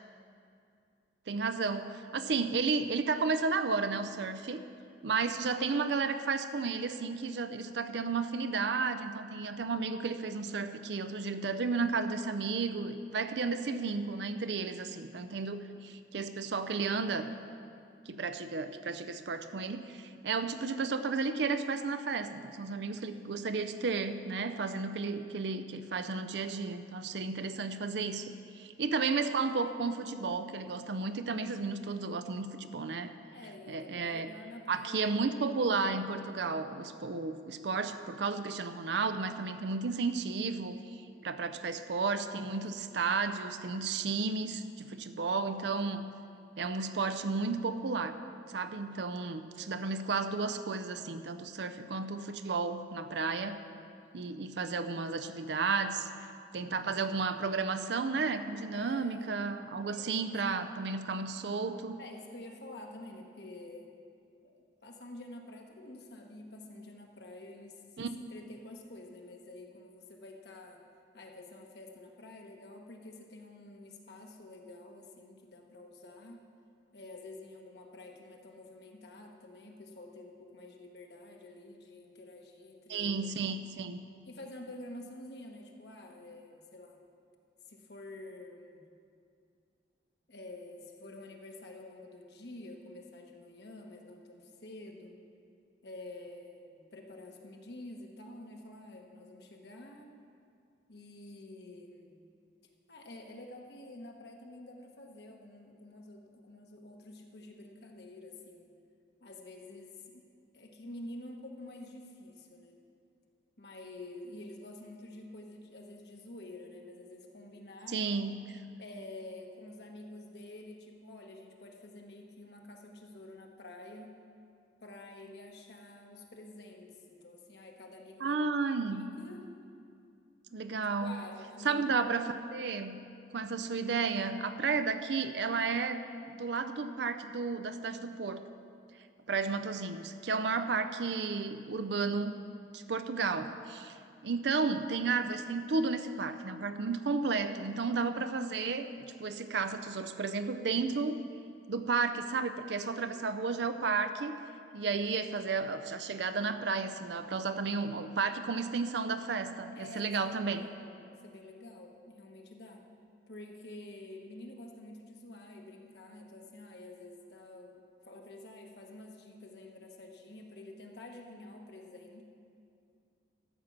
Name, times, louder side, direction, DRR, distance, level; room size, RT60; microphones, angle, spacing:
voice 1, 1.3-4.6 5.0-17.3 18.1-33.1 33.7-34.3 34.7-46.0 46.6-48.2 48.5-53.6 54.1-56.1 56.5-62.0 68.0-68.1 82.9-84.0 117.9-118.4 128.2-129.1 130.5-131.2 131.6-132.9 133.3-138.4 139.3-142.4 142.7-144.0 144.2-148.9 149.2-151.2 151.7-154.4 154.7-160.6, right 4 dB, 75° right, 10 dB, 0.5 m, -33 dB
voice 2, 33.3-35.3 42.6-43.1 58.7-59.4 59.9-60.3 62.0-63.9 64.4-64.5 64.8-70.8 71.1-76.4 76.9-83.1 84.2-87.0 87.7-88.8 90.3-95.1 95.8-100.1 100.9-102.1 102.9-108.7 109.2-110.3 110.5-112.8 113.6-118.1 118.8-124.2 124.8-128.4 128.8-129.4 130.5-130.7 131.0-132.1 152.8-153.3 159.7-162.8 163.3-172.2, left 2 dB, 65° left, 2 dB, 1.3 m, -49 dB
13.5 x 5.9 x 7.3 m, 2.4 s
head